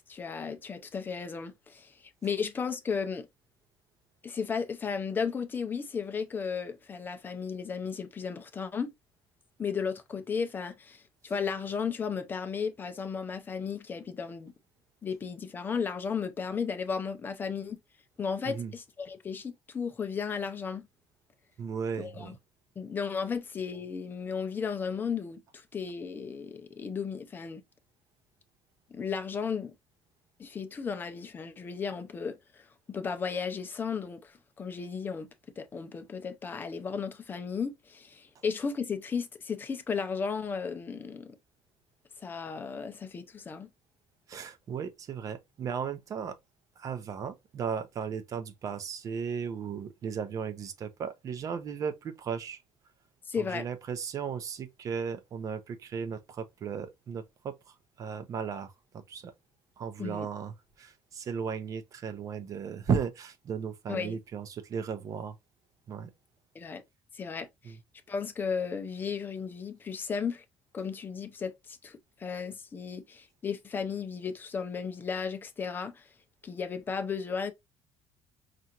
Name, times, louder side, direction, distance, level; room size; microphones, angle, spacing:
voice 1, 0.1-3.3 4.2-8.9 9.6-14.5 15.0-17.8 18.2-20.9 22.0-22.4 22.8-27.6 28.9-29.7 30.4-35.3 35.6-41.4 42.2-43.7 53.3-53.7 60.0-60.3 63.9-64.2 66.5-66.8 67.1-67.8 68.1-70.4 70.7-76.1 76.4-77.5, left 6 dB, 20° left, 0.5 m, -34 dB
voice 2, 21.6-22.4 44.3-46.3 46.8-52.6 53.4-57.5 58.0-58.7 59.1-59.3 59.8-60.5 60.8-65.3 65.9-66.1 67.7-67.8, right 6 dB, 30° right, 0.6 m, -35 dB
5.4 x 2.5 x 2.8 m
cardioid pair, 175°, 10 cm